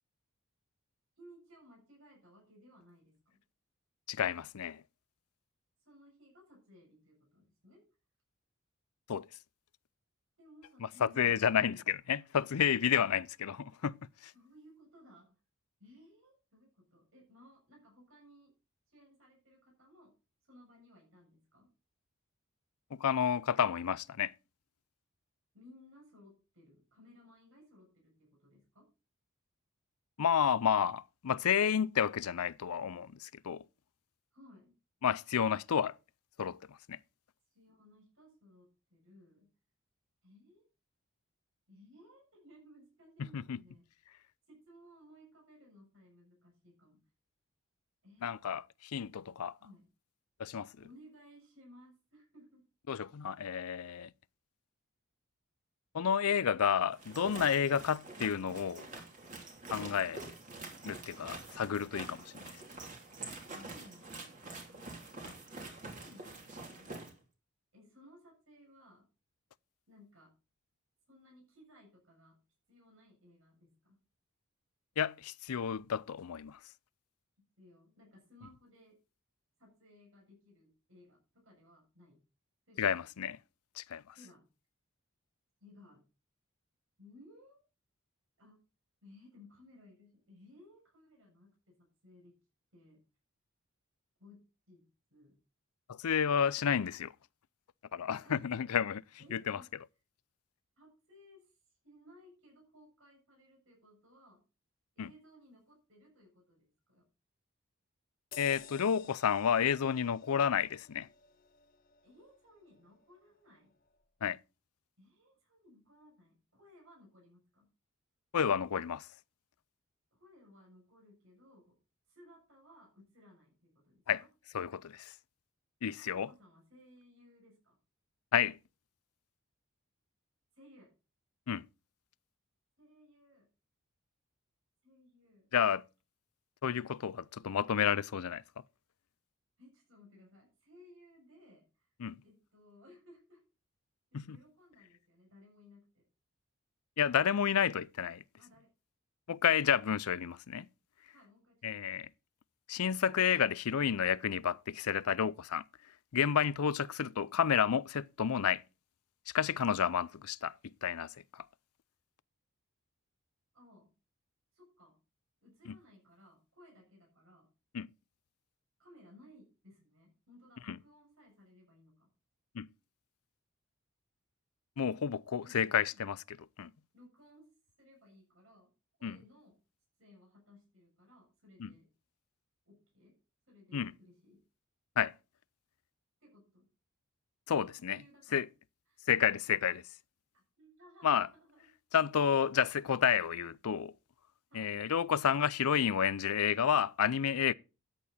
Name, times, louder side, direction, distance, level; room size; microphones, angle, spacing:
voice 1, 1.2-3.4 5.8-7.8 10.4-11.8 14.3-15.4 15.8-18.5 18.9-20.1 20.5-21.7 25.5-28.9 34.3-34.7 37.5-39.5 40.2-40.6 41.7-43.9 44.5-47.0 48.0-48.3 49.6-49.9 50.8-52.6 63.5-64.8 65.8-66.9 67.7-69.1 69.9-70.3 71.1-72.4 72.7-74.0 77.4-79.0 79.6-82.2 82.7-83.1 84.1-84.4 85.6-86.0 87.0-87.6 88.4-88.6 89.0-92.4 92.7-93.0 94.2-94.8 95.1-95.4 98.2-98.7 99.2-99.7 100.8-101.6 101.8-104.4 104.9-107.1 112.0-113.7 115.0-117.7 120.1-121.8 122.1-124.3 126.0-127.8 130.5-130.9 132.8-133.5 134.8-135.5 139.6-141.9 142.2-143.4 144.1-146.0 148.4-148.7 151.1-152.0 163.5-163.9 164.5-165.0 165.4-167.5 168.8-172.1 175.4-176.0 176.9-177.5 177.8-178.7 179.0-179.6 180.0-181.9 182.7-183.2 183.5-184.4 186.2-186.7 187.9-188.4 188.9-189.0 190.3-191.7 194.5-194.9, left 1 dB, 65° right, 7.3 m, -60 dB
voice 2, 4.1-4.8 9.1-9.3 11.0-14.0 22.9-24.3 30.2-33.6 35.0-35.9 36.4-37.0 43.3-43.6 48.2-49.5 50.4-50.7 52.9-54.1 55.9-58.9 59.7-60.2 60.8-62.3 65.3-65.4 75.0-76.6 82.8-83.4 83.8-84.0 95.9-97.1 97.9-99.0 99.3-99.6 105.0-105.1 108.4-111.1 114.2-114.4 118.3-119.1 124.1-124.2 124.5-125.1 125.8-126.3 128.3-128.6 131.5-131.7 135.5-135.8 136.6-138.4 142.0-142.2 144.1-144.4 147.0-148.2 149.3-150.7 151.6-152.1 152.7-155.6 156.1-158.6 159.3-160.5 160.8-161.4 165.7-165.8 167.7-167.9 170.7-170.8 172.6-172.7 174.8-176.7 179.0-179.2 181.6-181.7 183.7-183.9 185.0-185.1 187.5-188.0 188.3-188.5 189.1-189.8 191.0-191.3 191.9-193.9 194.5-197.5, left 8 dB, 85° left, 0.5 m, -30 dB
sound 1, 56.9-67.1, right 2 dB, 35° right, 3.2 m, -47 dB
sound 2, 108.3-113.3 113.7-113.9, left 6 dB, 40° left, 1.5 m, -55 dB
13.5 x 9.0 x 4.2 m
head